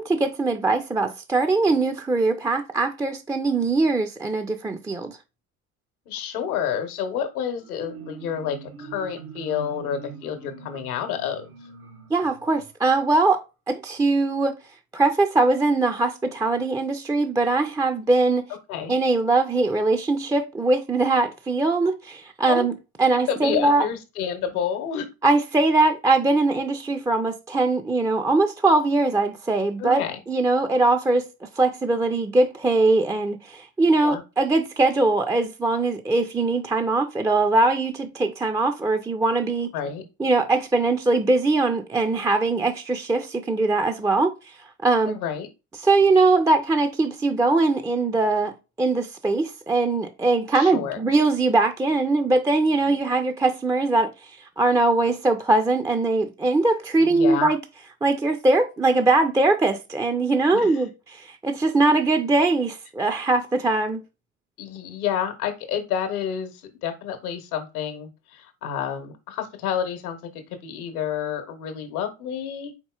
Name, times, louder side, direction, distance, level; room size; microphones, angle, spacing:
voice 1, 0.0-5.2 12.1-13.4 13.7-14.5 14.9-18.5 18.9-22.7 23.0-23.8 25.2-39.7 40.2-45.2 45.8-57.6 58.0-64.0, right 3 dB, 10° right, 0.4 m, -21 dB
voice 2, 6.1-11.5 18.7-18.9 22.5-22.7 23.1-25.1 29.8-30.2 34.0-34.2 39.7-40.0 45.1-45.5 50.5-51.0 52.8-52.9 57.0-57.5 60.5-60.7 64.6-72.7, left 8 dB, 80° left, 1.0 m, -29 dB
Marimba xylophone, 7.6-13.1, right 6 dB, 80° right, 1.2 m, -42 dB
4.4 x 4.1 x 2.3 m
hypercardioid pair, 60°, 44 cm